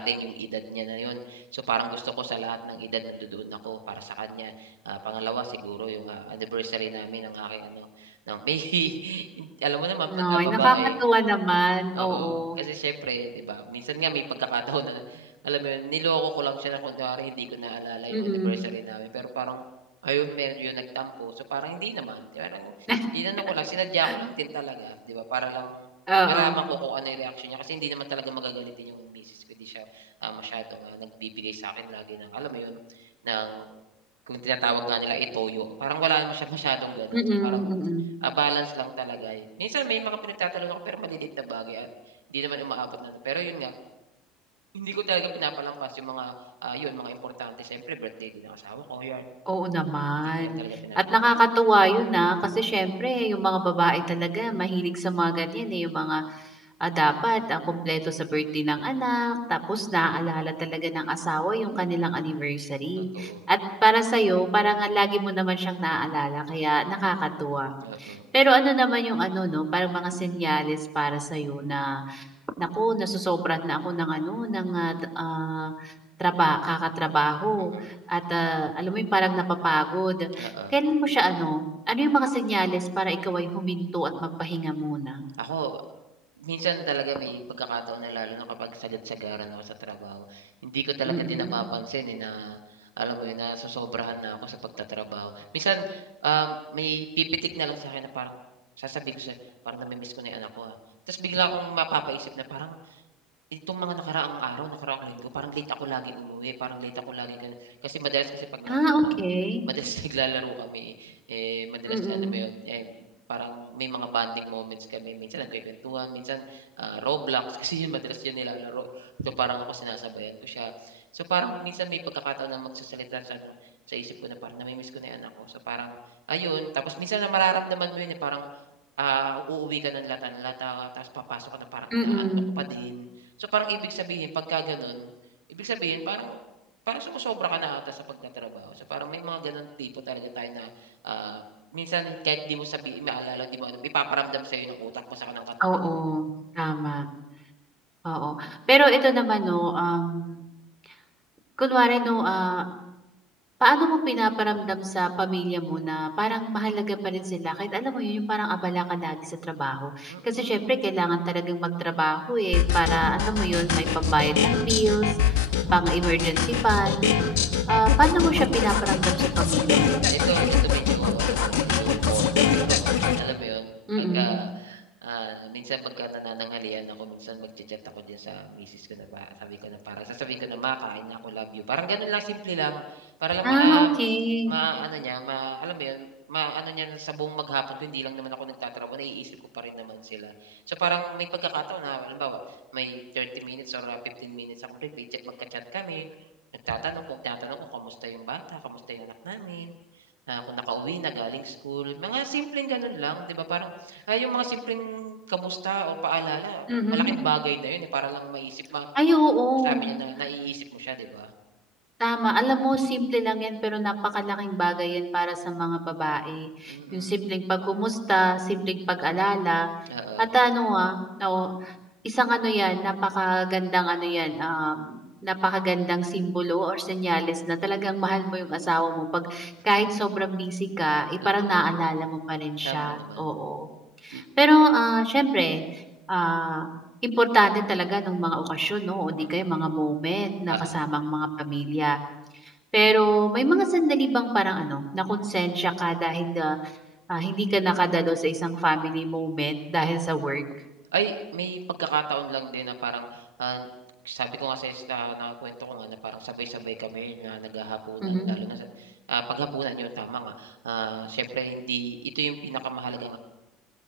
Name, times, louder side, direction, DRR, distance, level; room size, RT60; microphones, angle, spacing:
voice 1, 0.0-10.9 11.9-19.6 20.0-22.7 23.1-25.9 26.3-33.7 34.3-37.6 38.2-43.7 44.7-46.3 46.6-49.2 50.4-51.0 63.0-63.4 67.8-68.3 77.7-77.9 80.4-80.7 85.4-85.8 86.4-98.4 98.8-99.3 99.6-100.7 101.1-103.0 103.5-109.1 109.7-112.9 113.3-123.5 123.9-126.0 126.3-128.5 129.0-132.3 132.6-135.1 135.5-136.4 136.9-141.4 141.7-145.8 160.1-160.7 163.1-163.3 170.1-184.0 184.5-196.1 196.7-199.7 200.3-208.9 209.6-211.3 216.7-217.1 219.9-220.3 231.4-231.7 232.6-233.3 234.1-234.2 239.2-239.5 240.5-240.8 250.9-253.7 254.0-263.2, right 7 dB, 85° right, 8 dB, 1.1 m, -31 dB
voice 2, 10.1-10.7 11.0-12.6 18.1-18.6 22.9-23.0 24.0-24.2 26.1-26.6 37.1-38.1 49.5-56.5 56.8-67.7 68.0-72.3 72.6-75.9 76.2-85.2 91.1-91.6 108.7-109.6 111.9-112.4 131.9-132.5 145.6-146.3 146.6-147.1 148.0-150.4 151.6-152.7 153.6-165.4 165.7-167.3 167.7-170.1 173.9-174.3 183.4-184.6 206.7-207.1 209.0-209.9 212.0-219.7 220.2-221.7 222.0-233.7 234.0-235.8 236.1-236.7 237.0-242.0 242.4-246.7 247.1-250.4 258.0-258.3, right 2 dB, 10° right, 6 dB, 4.1 m, -25 dB
sound 1, 162.5-173.2, left 8 dB, 70° left, 1.6 m, -22 dB
24.0 x 19.5 x 6.4 m, 0.97 s
hypercardioid pair, 65°, 0 cm